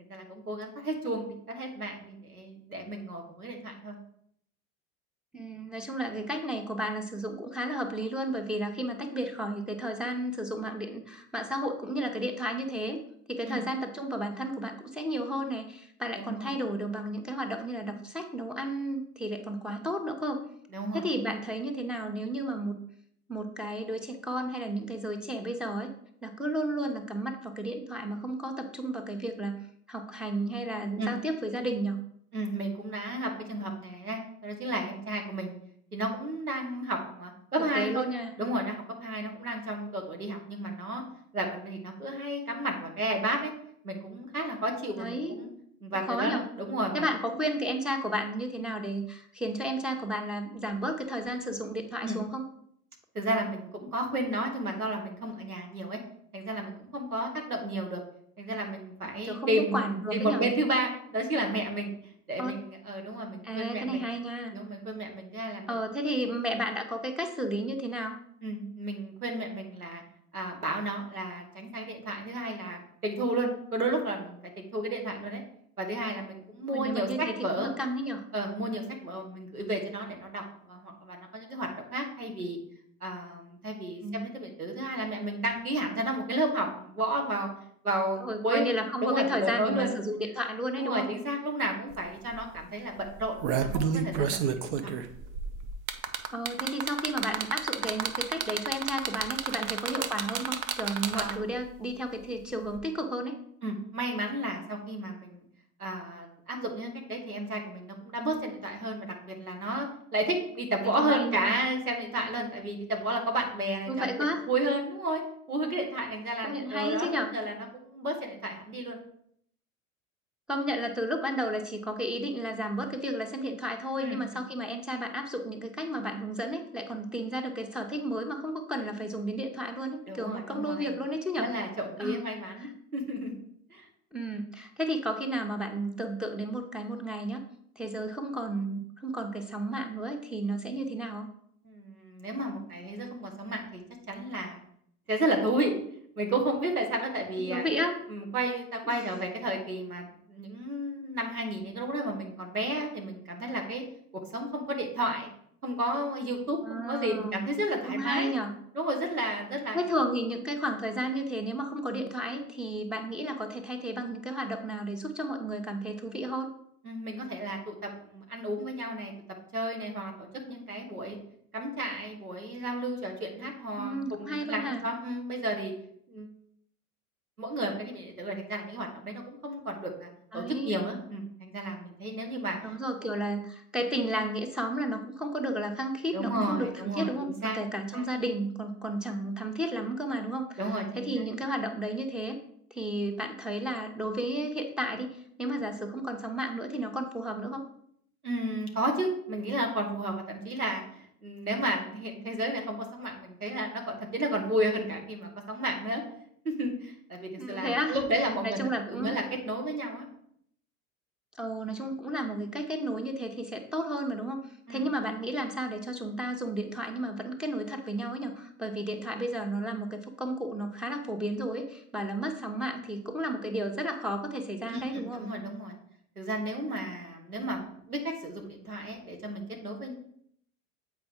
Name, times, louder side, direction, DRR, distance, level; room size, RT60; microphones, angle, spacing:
voice 1, 0.1-3.9 13.4-13.6 16.2-16.5 20.7-21.3 31.0-31.1 32.3-35.5 35.9-38.1 38.4-41.0 41.3-43.5 43.8-45.5 45.8-47.0 52.0-52.2 53.1-56.0 56.3-58.0 58.4-59.8 60.1-61.9 62.3-64.0 64.5-65.7 68.4-70.0 70.3-75.4 75.8-77.7 78.3-82.6 83.0-87.5 87.8-88.7 89.0-90.0 90.8-94.9 99.6-99.7 101.1-101.4 103.6-105.4 105.8-109.9 110.1-114.1 114.5-115.2 115.5-119.0 124.0-124.2 130.1-130.9 131.4-133.3 133.7-133.9 141.6-143.8 144.1-144.6 145.1-145.7 146.2-147.6 148.1-153.8 154.3-155.3 155.6-158.3 158.7-159.8 166.8-169.1 169.5-171.2 171.5-175.7 176.1-176.3 177.4-182.6 186.1-187.6 187.9-188.1 190.6-191.1 198.2-200.8 201.2-206.0 206.4-208.6 208.9-210.1 214.7-214.8 224.7-225.7 226.2-229.9, right 1 dB, 90° right, 2 dB, 1.2 m, -32 dB
voice 2, 5.3-13.0 13.3-20.4 20.9-22.8 23.3-25.9 26.2-29.6 29.9-32.0 37.7-38.3 44.9-45.5 46.1-46.4 46.9-52.5 59.2-60.4 62.4-62.5 63.4-64.5 65.7-68.2 76.7-78.2 84.0-84.3 88.2-91.1 96.3-103.4 111.0-111.6 113.9-114.4 116.4-117.3 120.5-131.5 132.0-132.3 132.6-132.7 134.1-137.4 137.8-141.3 147.4-148.0 148.9-149.0 156.6-157.5 157.9-158.5 159.7-166.5 173.8-174.8 180.3-180.8 182.6-190.6 190.9-192.4 192.7-195.1 195.4-197.7 207.4-209.2 211.4-225.3, right 1 dB, ahead, 4 dB, 0.8 m, -33 dB
sound 1, 91.9-92.0 92.3-92.6 93.1-101.5 102.7-102.8, right 8 dB, 50° right, 0.7 m, -30 dB
7.8 x 4.5 x 3.6 m, 0.66 s
figure-of-eight pair, 80°, 43 cm